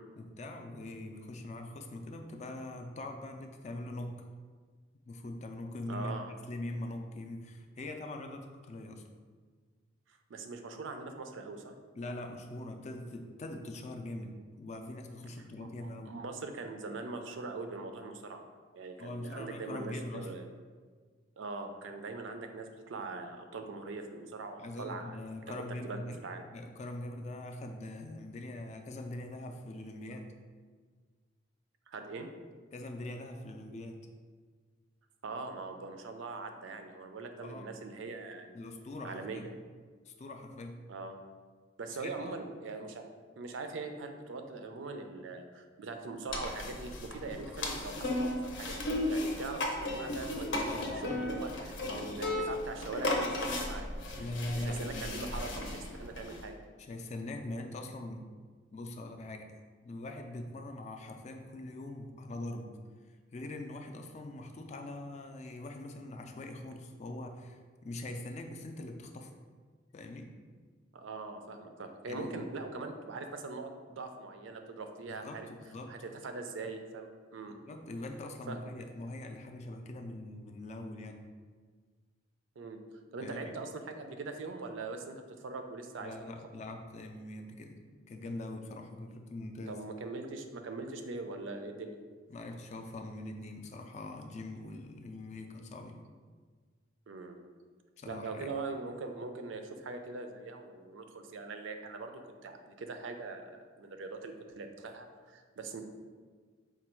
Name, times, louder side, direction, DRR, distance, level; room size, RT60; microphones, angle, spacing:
voice 1, 0.2-4.2 5.1-6.1 6.5-9.0 11.9-16.2 19.0-20.3 24.6-26.2 26.5-30.3 32.7-34.0 37.4-37.7 38.5-39.5 40.1-40.8 42.0-42.3 50.5-51.3 51.9-52.1 54.2-55.2 56.8-58.3 58.7-59.5 59.8-62.8 63.3-69.3 69.9-70.3 72.1-72.5 75.1-75.9 77.7-81.3 83.2-83.6 86.0-87.8 88.1-89.8 92.3-96.0 98.0-98.5, left 1 dB, 35° left, 4 dB, 0.3 m, -42 dB
voice 2, 5.9-6.4 10.3-11.7 15.6-18.5 18.7-20.5 21.4-25.2 25.5-25.6 25.8-26.0 26.2-26.4 31.9-32.3 35.2-38.6 39.0-39.5 40.9-41.1 41.8-43.0 43.4-50.6 50.9-53.8 54.5-56.5 70.9-75.5 75.9-77.6 78.5-78.6 82.6-82.8 83.1-86.1 89.7-92.0 97.1-97.4 98.1-103.5 103.8-105.8, right 3 dB, 75° right, 6 dB, 0.4 m, -42 dB
sound 1, 46.3-56.4, left 1 dB, 70° left, 0.6 m, -35 dB
4.3 x 2.3 x 4.3 m, 1.5 s
head